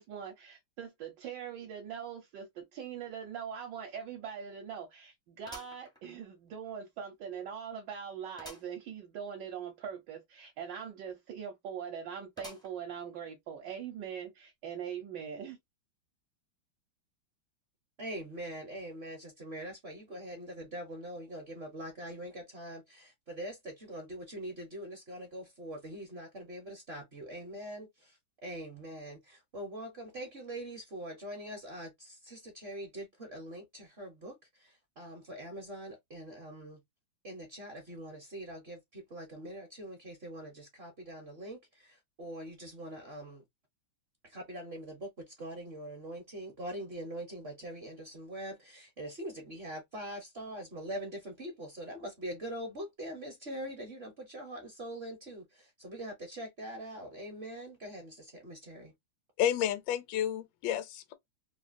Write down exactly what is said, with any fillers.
want Sister Terry to know, Sister Tina to know. I want everybody to know God is doing something in all of our lives, and he's doing it on purpose. And I'm just here for it, and I'm thankful and I'm grateful. Amen and amen. Amen. Amen, Sister Mary. That's why you go ahead and let the devil know you're going to give him a black eye. You ain't got time for this, that you're going to do what you need to do, and it's going to go forth, and he's not going to be able to stop you. Amen. Amen. Well, welcome. Thank you, ladies, for joining us. Uh, Sister Terry did put a link to her book um, for Amazon in, um, in the chat. If you want to see it, I'll give people like a minute or two in case they want to just copy down the link, or you just want to um, copy down the name of the book, which is Guarding Your Anointing, Guarding the Anointing by Terry Anderson Webb. And it seems that we have five stars from eleven different people. So that must be a good old book there, Miss Terry, that you done put your heart and soul into. So we're going to have to check that out. Amen. Go ahead, Mister Ter- Miss Terry. Amen. Thank you. Yes.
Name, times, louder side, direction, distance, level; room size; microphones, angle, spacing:
voice 1, 0.0-15.6, right 7 dB, 75° right, 1.3 m, -42 dB
sound 1, 3.2-3.3 3.7-3.8 5.4-6.5 7.0-7.1 8.4-8.8 9.2-9.3 9.5-9.6 12.4-13.0 13.6-13.7 14.6-14.7, equal, 5° left, 0.3 m, -50 dB
voice 2, 18.0-36.8 37.2-43.4 44.2-58.9, right 1 dB, 50° right, 0.8 m, -43 dB
voice 3, 59.4-61.1, left 10 dB, 75° left, 1.2 m, -31 dB
3.2 x 2.4 x 2.5 m
omnidirectional pair, 2.1 m